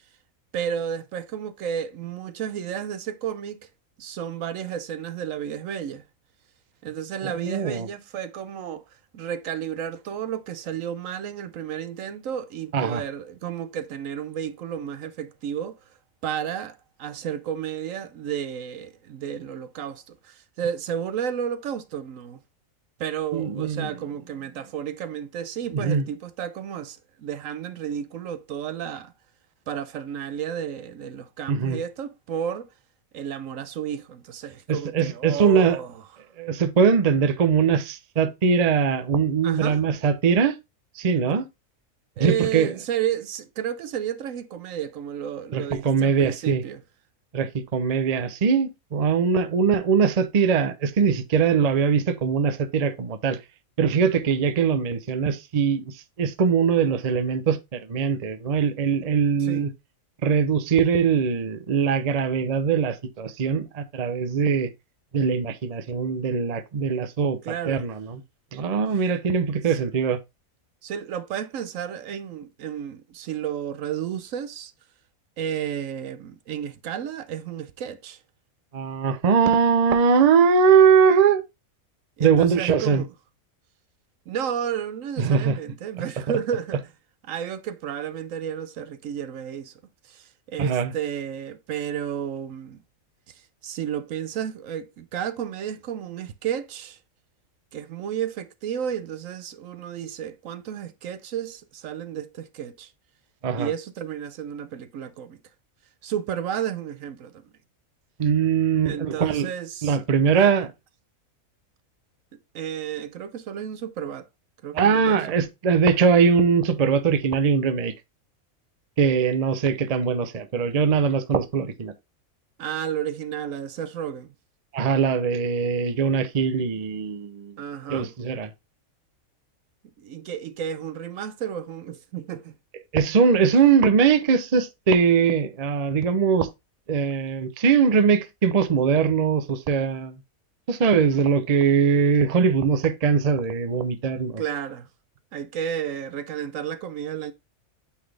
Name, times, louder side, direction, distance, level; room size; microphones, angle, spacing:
voice 1, 0.5-3.7 4.0-6.0 6.8-8.9 9.1-15.8 16.2-22.4 23.0-29.1 29.7-32.7 33.1-35.9 39.4-39.8 42.2-46.8 59.4-59.7 67.4-67.9 69.7-69.8 70.8-74.7 75.4-78.2 82.2-83.1 84.3-86.8 87.2-89.7 90.0-92.8 93.3-97.0 97.7-102.9 103.6-105.4 106.0-107.4 108.9-110.0 110.3-110.6 112.5-114.3 114.6-115.4 122.6-124.3 127.6-128.1 130.0-132.6 144.4-144.9 145.3-147.3, right 9 dB, 70° right, 1.0 m, -32 dB
voice 2, 7.2-7.9 12.7-13.0 23.3-23.9 25.7-26.1 31.5-31.8 34.7-35.8 36.4-40.6 40.9-41.5 42.2-42.7 45.5-46.6 47.3-53.4 53.8-59.7 60.2-64.7 65.1-67.4 67.7-68.2 68.5-70.2 78.7-81.4 82.2-83.0 85.2-85.6 90.6-90.9 103.4-103.7 108.2-109.5 109.8-110.7 114.7-117.9 119.0-121.9 124.7-127.6 127.9-128.5 132.9-136.5 136.9-140.2 140.7-144.4, right 6 dB, 40° right, 0.5 m, -21 dB
8.5 x 4.0 x 3.2 m
omnidirectional pair, 1.5 m